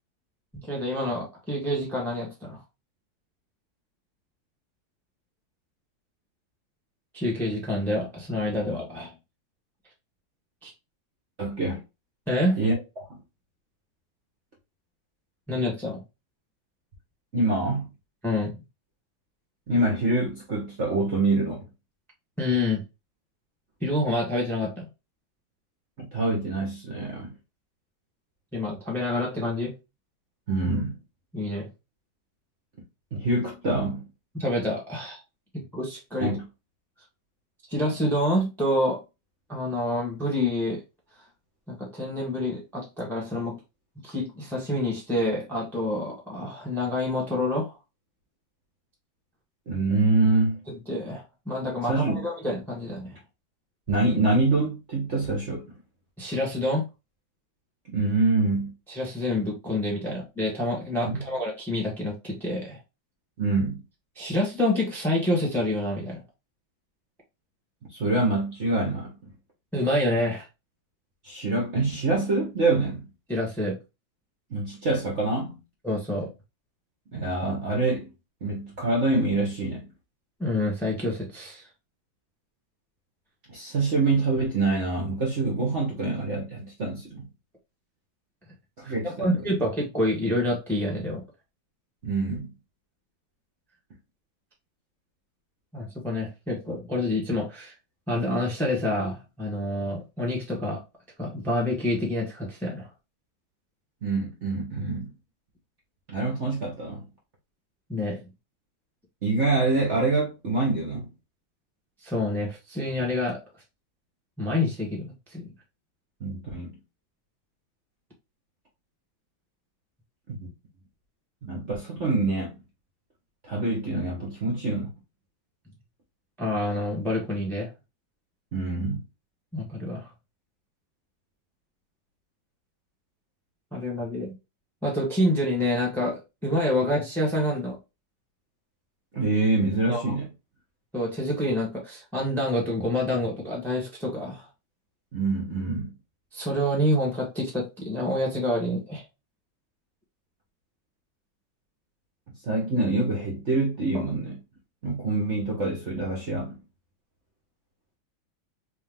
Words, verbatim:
けど今の休憩時間何やってたの？休憩時間では、その間では。だっけ？え？いえ。何やってたの？今？うん。今昼作ってたオートミールの。うん。昼ご飯は食べてなかった？食べてないっすね。今食べながらって感じ？うん。いいね。昼食った？食べた。結構しっかり。しらす丼と、あの、ブリ、なんか天然ブリあったから、それもき刺身にして、あと、あ長芋とろろうーん。作って、まあ、だからまとめ丼みたいな感じだね。何、何丼って言った最初。しらす丼うーん。しらす全部ぶっこんでみたいな。で、たま、な、卵の黄身だけ乗っけて、うん。しらす丼結構最強説あるよな、みたいな。それは間違いない。うまいよね。しら、え、しらすだよね。しらす。ちっちゃい魚そうそう。いやー、あれ、めっちゃ体にもいいらしいね。うん、最強説。久しぶりに食べてないな。昔よくご飯とかあれややってたんですよ。食べてたんだスーパー結構いろいろあっていいよね、でも。うん。あそこね、結構、俺たちいつも、あの、あの下でさ、あのーお肉とか、てか、バーベキュー的なやつ買ってたよな。うんうんうん。あれも楽しかったな。ね。意外あれで、あれがうまいんだよな。そうね、普通にあれが、毎日できるわ、普通に。本当に。うんやっぱ外にね、食べるっていうのがやっぱ気持ちいいよな。ああの、バルコニーで。うん。わかるわ。あれマジで。あと、近所にね、なんか、うまい和菓子屋さんがあるの。ええ珍しいね。そう、手作りなんか、あん団子とかごま団子とか大福とか、うんうん。それをにほん買ってきたっていうね、おやつ代わりに。最近のよく減ってるって言うもんね。コンビニとかでそういう駄菓子屋。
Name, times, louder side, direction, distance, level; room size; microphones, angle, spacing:
voice 1, 0.5-2.6 7.1-9.1 10.6-10.7 12.3-12.6 15.5-16.0 18.2-18.5 22.4-22.8 23.8-24.9 28.5-29.7 31.3-31.7 34.3-35.2 35.5-36.3 37.7-39.0 39.5-40.8 41.7-43.6 44.0-47.7 50.9-53.2 56.2-56.8 58.9-62.8 64.2-66.2 69.7-70.4 73.3-73.8 75.8-76.3 80.4-81.7 88.8-91.2 95.7-97.7 98.1-100.8 101.2-102.9 107.9-108.2 112.0-113.4 114.4-115.5 126.4-127.7 129.5-130.1 133.7-134.3 134.8-137.8 139.9-140.1 140.9-144.4 146.3-149.0 153.9-154.0, left 1 dB, ahead, 1.1 m, -27 dB
voice 2, 11.4-11.8 12.6-12.8 13.1-13.2 17.3-17.9 19.7-21.6 26.0-27.3 30.5-31.0 33.1-34.1 36.2-36.4 49.7-50.6 51.8-52.2 53.9-55.6 57.9-58.7 61.1-61.3 63.4-63.8 67.9-69.2 71.2-73.0 74.5-75.6 77.1-78.1 78.4-79.9 83.5-87.3 88.8-89.3 92.0-92.5 104.0-105.1 106.1-107.0 109.2-111.1 116.2-116.8 120.3-120.5 121.4-122.6 123.4-124.9 128.5-129.0 139.1-140.3 145.1-145.9 152.4-154.4 154.8-156.6, right 2 dB, 40° right, 1.2 m, -25 dB
3.4 x 3.1 x 3.5 m
omnidirectional pair, 2.1 m